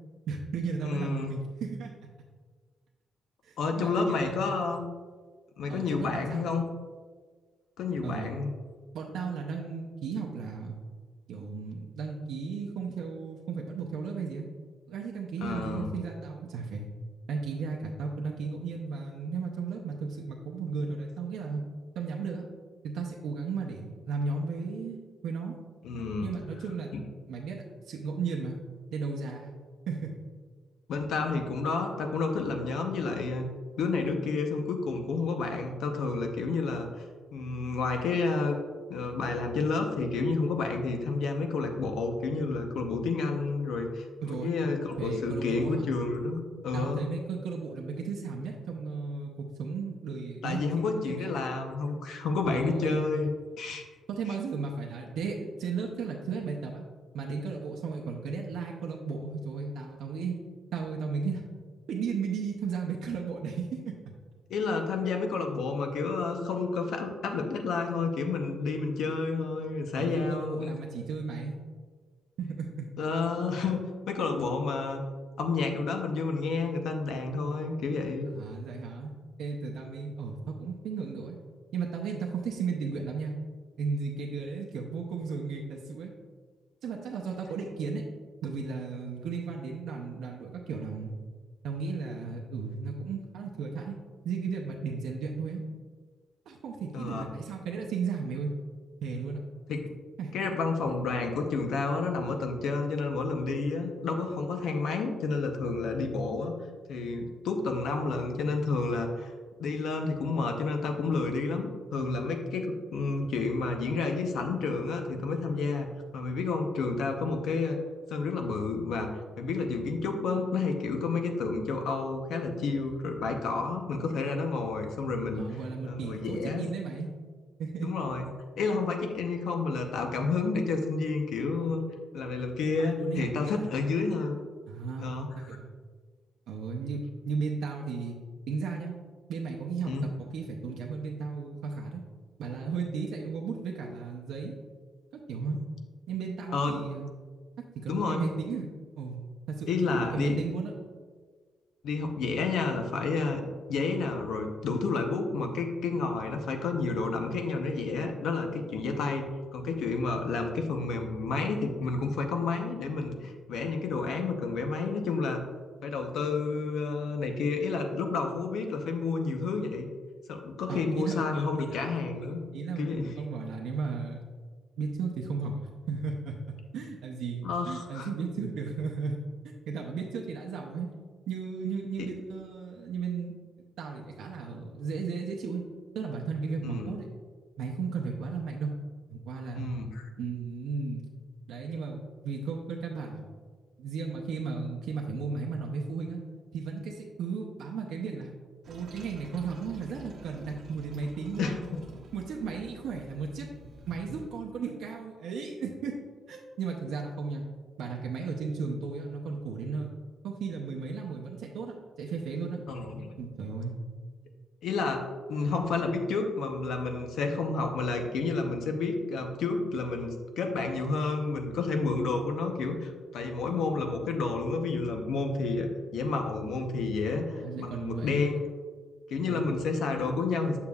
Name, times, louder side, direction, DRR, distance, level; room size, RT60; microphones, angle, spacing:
voice 1, 0.3-1.9 3.4-4.4 5.7-6.5 8.0-8.3 8.9-10.7 11.3-14.5 14.9-16.9 17.3-21.6 22.0-22.5 22.8-25.0 25.2-25.5 26.2-26.9 27.3-28.6 28.9-29.5 29.9-30.1 31.1-31.3 44.2-44.5 45.0-45.9 46.7-50.7 51.0-51.3 52.5-53.0 54.1-56.8 57.1-60.4 60.7-61.4 61.9-63.9 70.0-71.6 72.4-72.9 78.3-79.1 79.4-81.4 81.7-83.4 83.8-86.1 86.8-88.0 88.4-91.1 91.6-94.0 94.2-95.6 96.5-98.5 99.0-99.4 100.2-100.3 125.3-127.1 127.6-127.9 132.8-133.7 134.7-135.7 136.5-138.2 138.5-138.9 139.3-142.0 142.4-144.5 145.3-145.6 146.1-147.1 147.8-148.7 149.0-150.7 170.7-171.2 171.6-171.7 172.5-174.2 174.8-176.3 176.7-179.2 179.4-180.9 181.3-183.3 183.8-185.6 185.9-187.1 187.6-188.7 189.1-189.7 190.2-191.1 191.5-193.2 193.8-196.2 196.5-198.3 198.7-201.5 202.1-203.5 203.9-206.0 206.3-207.4 207.8-209.9 210.2-212.6 213.2-213.7 227.4-228.3 229.2-229.4, right 5 dB, 90° right, -1 dB, 0.6 m, -35 dB
voice 2, 0.8-1.4 3.6-4.9 5.6-6.7 7.8-8.5 15.4-15.9 25.8-26.3 26.9-27.0 30.9-33.5 33.8-37.0 37.3-38.6 38.9-47.0 50.4-53.3 53.6-53.8 64.5-70.7 73.0-75.0 75.4-78.3 96.9-97.3 99.7-99.9 100.3-106.6 106.9-109.3 109.6-115.9 116.1-117.8 118.1-119.1 119.4-125.4 125.8-126.7 127.8-128.3 128.6-131.8 132.1-134.4 135.0-135.5 139.9-140.1 146.5-146.8 147.9-148.2 149.7-150.4 151.8-165.4 165.8-169.9 170.3-172.4 172.8-173.1 177.4-178.1 182.0-182.1 186.6-186.9 189.6-190.1 201.4-201.8 212.7-213.1 214.6-220.1 220.4-228.4 229.1-230.6, left 4 dB, 75° left, 5 dB, 0.7 m, -30 dB
Toilet flush, 198.6-204.3, right 2 dB, 50° right, 0.6 m, -48 dB
7.0 x 6.6 x 2.4 m, 1.5 s
cardioid pair, 175°, 0 cm